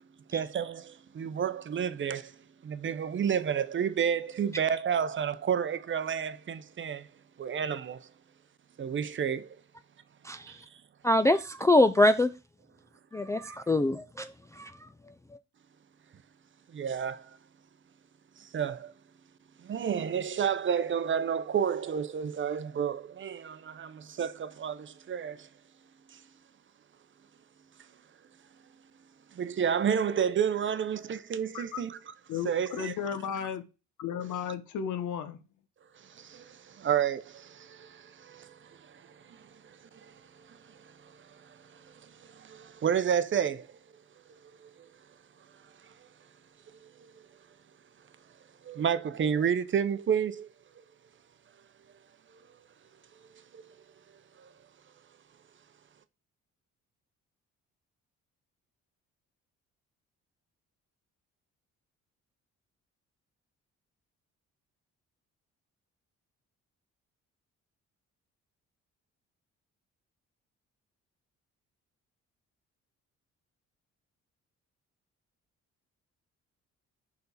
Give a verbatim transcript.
That's how we work to live there. In the big one, we live in a three bed, two bath house on a quarter acre of land fenced in with animals. So we straight. Oh, that's cool, brother. Yeah, that's cool. Yeah. So, man, this shop vac don't got no cord to it, so it's got it's broke. Man, I don't know how I'm gonna suck up all this trash. But yeah, I'm hitting with that Deuteronomy sixteen sixty. So it's the Jeremiah, Jeremiah two and one. All right. What does that say? Michael, can you read it to me, please?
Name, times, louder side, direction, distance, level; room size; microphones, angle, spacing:
voice 1, 0.3-2.3 2.6-7.1 7.4-8.1 8.8-9.5 10.5-10.6 13.4-13.6 16.7-17.4 18.4-18.9 19.6-25.5 26.1-26.2 29.3-32.0 32.4-33.0 36.0-43.7 44.6-44.9 45.8-45.9 46.8-47.2 48.6-50.5 53.5-53.6 54.4-54.5, right 8 dB, 40° right, 0.6 m, -31 dB
voice 2, 11.0-12.3 13.1-14.3 14.6-14.7, left 1 dB, 10° left, 0.3 m, -24 dB
voice 3, 32.3-33.6 34.0-35.4, left 8 dB, 75° left, 1.1 m, -34 dB
6.7 x 5.3 x 4.1 m
cardioid pair, 90°, 30 cm